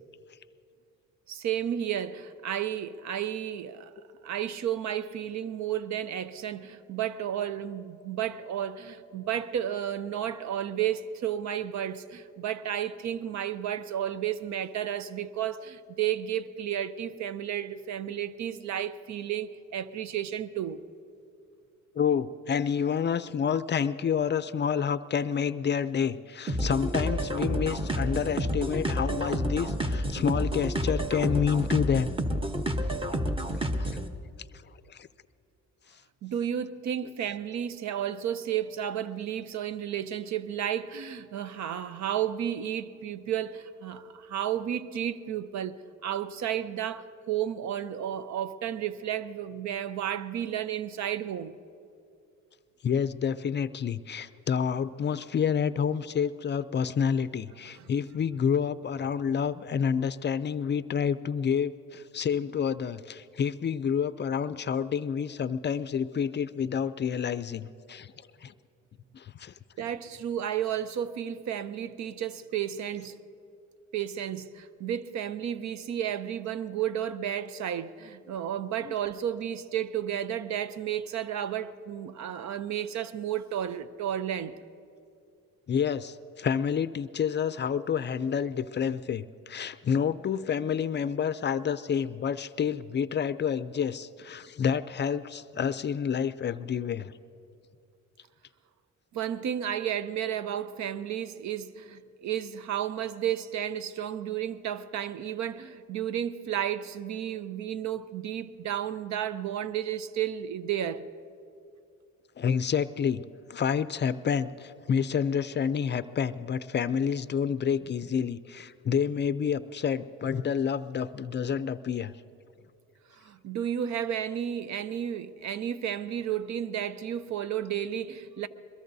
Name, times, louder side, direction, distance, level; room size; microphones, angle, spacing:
voice 1, 1.3-3.9 4.2-20.8 36.2-51.5 57.7-57.9 69.8-73.2 73.9-84.5 99.1-111.1 123.2-128.5, right 10 dB, 65° right, 0.7 m, -32 dB
voice 2, 22.0-32.2 33.0-33.2 33.8-33.9 34.9-35.1 52.8-68.1 68.4-68.5 69.1-69.5 78.8-78.9 85.7-97.1 112.4-113.2 113.5-122.1, left 7 dB, 35° left, 0.4 m, -29 dB
sound 1, 26.5-34.1, equal, 20° right, 1.0 m, -29 dB
22.5 x 21.5 x 2.7 m
cardioid pair, 90°, 30 cm